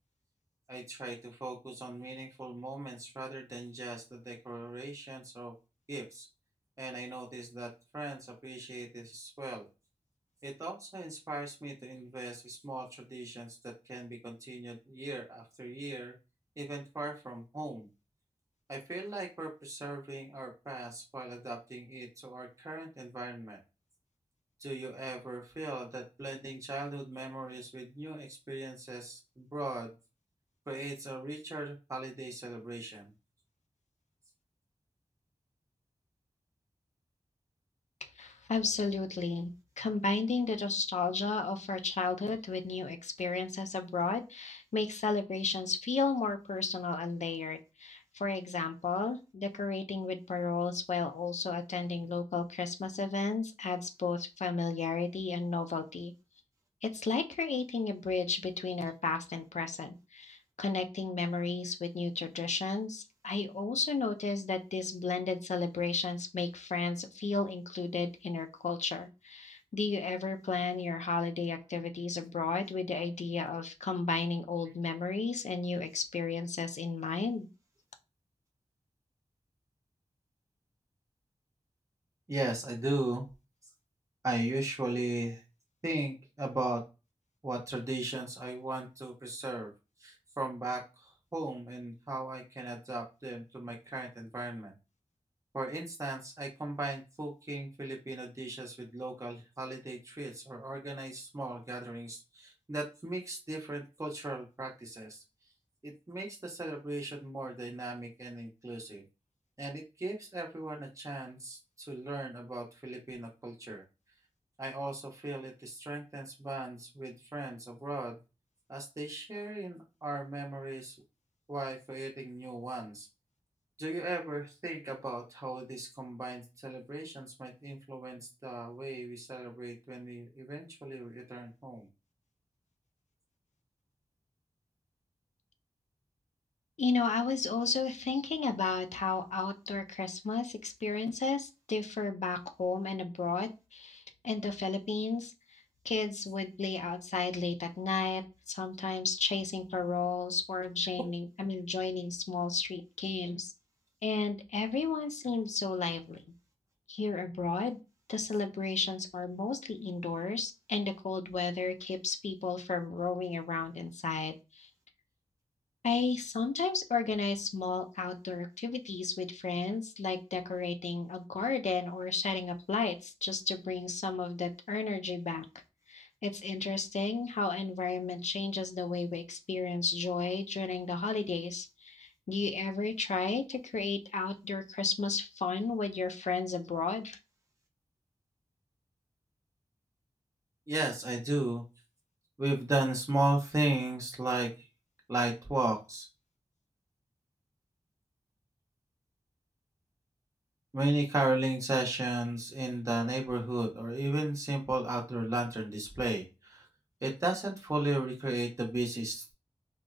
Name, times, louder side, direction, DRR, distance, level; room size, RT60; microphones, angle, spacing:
voice 1, 0.7-5.5 5.9-6.3 6.8-9.7 10.4-16.1 16.6-17.9 18.7-23.6 24.6-29.9 30.7-33.1 82.3-83.3 84.2-85.4 85.8-86.8 87.4-89.7 90.0-94.7 95.5-105.2 105.8-109.0 109.6-113.8 114.6-118.2 118.7-120.9 121.5-123.1 123.8-131.9 190.7-191.6 192.4-194.5 195.1-196.1 200.7-206.7 207.0-209.3, right 2 dB, 25° right, -1 dB, 0.9 m, -36 dB
voice 2, 38.2-39.5 39.8-56.1 56.8-77.5 136.8-153.5 154.0-156.2 156.9-157.8 158.1-164.7 165.8-175.4 175.9-187.2, left 4 dB, 75° left, 8 dB, 0.4 m, -33 dB
3.6 x 2.0 x 2.5 m, 0.28 s
wide cardioid pair, 65°, 12 cm